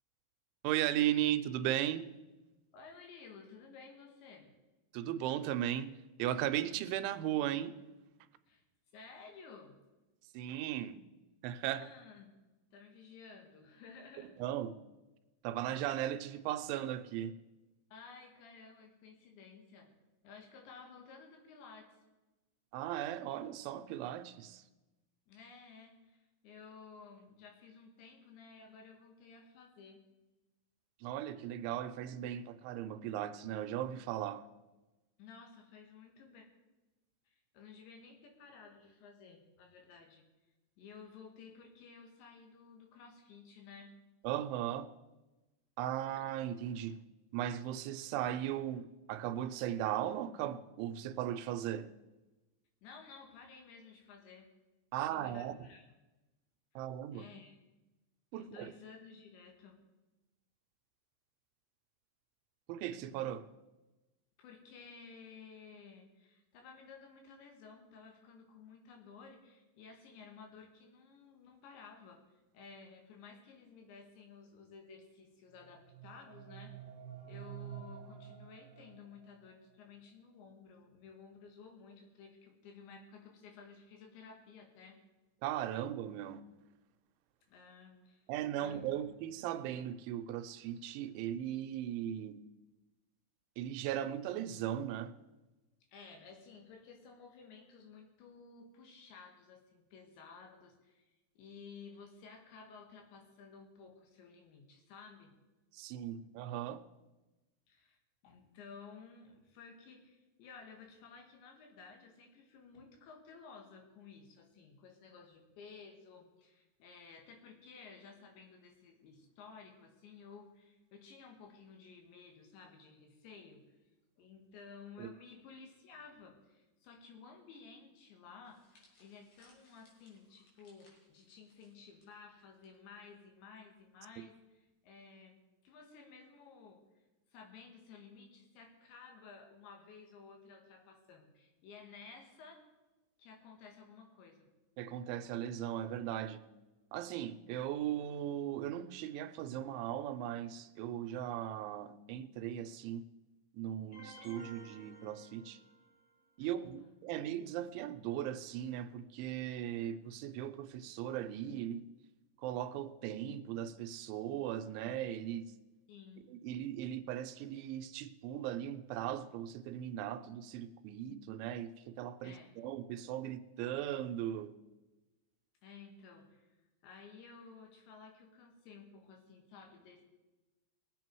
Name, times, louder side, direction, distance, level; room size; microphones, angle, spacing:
voice 1, 0.6-2.1 4.9-5.9 6.2-7.7 10.3-11.0 11.4-11.9 14.4-14.7 15.4-17.3 22.7-24.6 31.0-34.5 44.2-44.9 45.8-47.0 47.3-51.9 54.9-55.5 56.8-57.2 58.3-58.7 62.7-63.5 85.4-86.4 88.3-92.4 93.6-95.1 105.7-106.8 125.0-125.1 144.8-146.4 146.9-153.0 153.5-155.6 156.4-161.8 162.4-165.5 166.3-174.5, right 11 dB, 85° right, 3.1 m, -37 dB
voice 2, 2.7-4.5 8.5-8.6 8.9-9.8 11.7-12.3 12.7-14.3 17.9-19.9 20.2-22.0 25.3-30.0 35.2-36.5 37.3-40.3 40.8-43.9 52.8-54.5 54.9-55.9 57.1-57.6 58.3-59.8 64.4-76.8 77.3-85.0 87.5-88.3 88.6-89.2 95.9-105.3 107.7-108.0 108.2-123.6 124.2-128.6 129.0-136.8 137.3-142.6 143.2-144.5 156.4-156.9 165.9-166.2 172.2-172.5 175.6-176.6 176.8-180.0, left 5 dB, 75° left, 3.9 m, -55 dB
sound 1, 75.5-79.5, right 9 dB, 70° right, 1.8 m, -50 dB
sound 2, 128.4-132.7 133.0-133.2 134.1-134.4, left 2 dB, 55° left, 4.5 m, -69 dB
sound 3, 153.9-156.0, right 2 dB, 40° left, 1.3 m, -54 dB
21.0 x 8.1 x 4.6 m
omnidirectional pair, 5.3 m